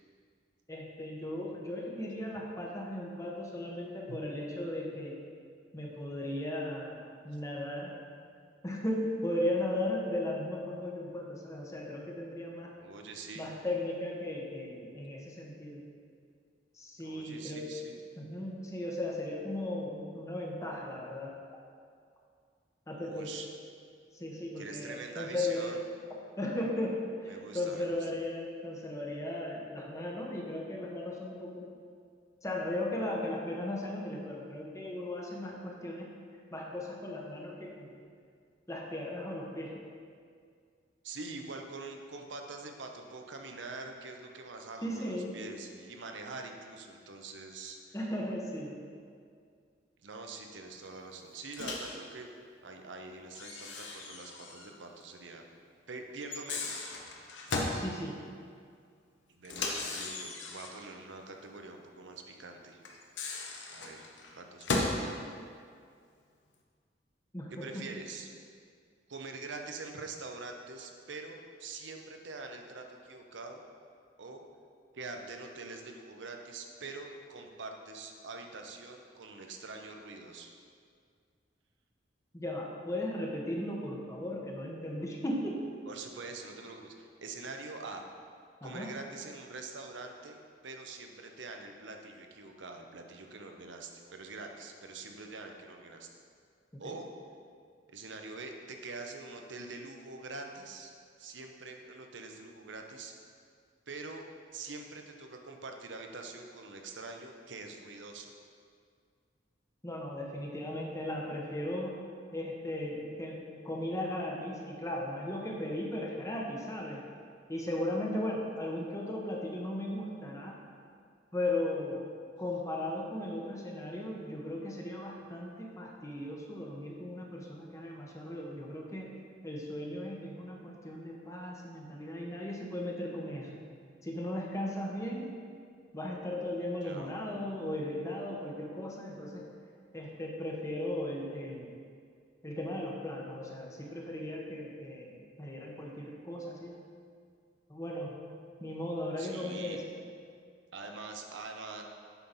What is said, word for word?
Este, yo, yo elegiría las patas de un pato solamente por el hecho de que me podría nadar, podría nadar de la misma forma que un pato, ¿sabes? O sea, creo que tendría más, Oye, sí, más técnica que, que en ese sentido. Sí, oye, creo sí, que, sí. ujú, sí, o sea, sería como una ventaja, la verdad. ¿A ti por qué? Ush, Sí, sí, tienes porque tremenda conservaría, visión. Me gusta, me gusta. conservaría, conservaría las manos y creo que las manos son un poco, o sea, no digo que, la, que las piernas no sean útiles, pero creo que uno hace más cuestiones, más cosas con las manos que con las piernas o los pies. Sí, igual con, con patas de pato puedo caminar, que es lo que más hago Sí, con los sí, pies, y manejar incluso. Entonces, sí, no, sí, tienes toda la razón. Sí, la verdad creo que ahí, ahí en esta estamos de acuerdo. Las patas de pato sería... pe- pierdo menos. sí, sí. Ven, te digo, voy a poner una categoría un poco más picante. A ver, patos fritos. ¿Qué prefieres? ¿Comer gratis en restaurantes, pero siempre te dan el trato equivocado? ¿O quedarte en hoteles de lujo gratis, pero compartes habitación con un extraño ruidoso? Ya va, ¿puedes repetirlo, por favor, que no entendí? Por supuesto, no te preocupes. Escenario A. Comer Ajá, gratis en un restaurante, pero siempre te dan el platillo equivocado, el platillo que no ordenaste, pero es gratis, pero siempre te dan el que no ordenaste. ok. O escenario B, te quedas en un hotel de lujo gratis, siempre en, en hoteles de lujo gratis, pero siempre te toca compartir habitación con un extraño que es ruidoso. No, no, definitivamente la prefiero, este, que comida gratis y claro, no es lo que pedí, pero es gratis, ¿sabes? Y seguramente, bueno, algún que otro platillo no me gustará, pero comparado con el otro escenario, yo creo que sería bastante fastidioso dormir con una persona que haga demasiado ruido. Yo creo que el sueño es, es una cuestión de paz y mentalidad y nadie se puede meter con eso. Si tú no descansas bien, vas a estar todo el día Ya. malhumorado o irritado, cualquier cosa, entonces este, prefiero el, el, el tema de los platos, o sea, sí preferiría que, que me dieran cualquier cosa así. Bueno, ni modo, habrá que comer Sí, eso. además, además.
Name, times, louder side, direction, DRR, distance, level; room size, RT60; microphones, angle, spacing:
voice 1, 0.7-5.2 5.7-7.9 8.6-12.7 13.3-15.8 16.7-17.7 18.2-21.4 22.9-23.3 24.1-25.8 26.4-31.7 32.4-36.1 36.5-37.9 38.7-39.8 44.8-45.4 47.9-48.8 57.7-58.1 67.3-67.9 82.3-85.6 88.6-88.9 96.8-97.0 109.8-112.0 112.3-117.0 117.5-120.6 121.3-122.1 122.4-129.1 129.4-133.5 134.0-135.3 135.9-139.5 139.9-141.7 142.4-146.8 147.7-148.1 148.6-149.8, left 1 dB, 15° left, -1 dB, 1.0 m, -36 dB
voice 2, 12.8-13.5 17.0-18.0 22.9-23.5 24.6-25.8 27.3-27.9 41.0-47.8 50.0-52.3 52.6-55.4 55.9-56.9 57.4-57.6 59.3-62.8 63.7-65.3 67.5-68.3 69.1-73.6 74.2-74.4 74.9-80.5 85.9-88.0 88.6-90.4 90.6-96.1 96.8-97.1 97.9-103.1 103.9-104.2 104.5-108.3 136.8-137.1 149.2-149.8 150.7-151.8, right 3 dB, 80° right, 3 dB, 0.8 m, -45 dB
Microwave oven, 51.5-52.0 53.3-54.7 55.0-55.1 56.2-57.8 59.4-60.9 62.9-65.0, left 3 dB, 70° left, 0.9 m, -36 dB
8.2 x 5.7 x 4.1 m, 2.2 s
head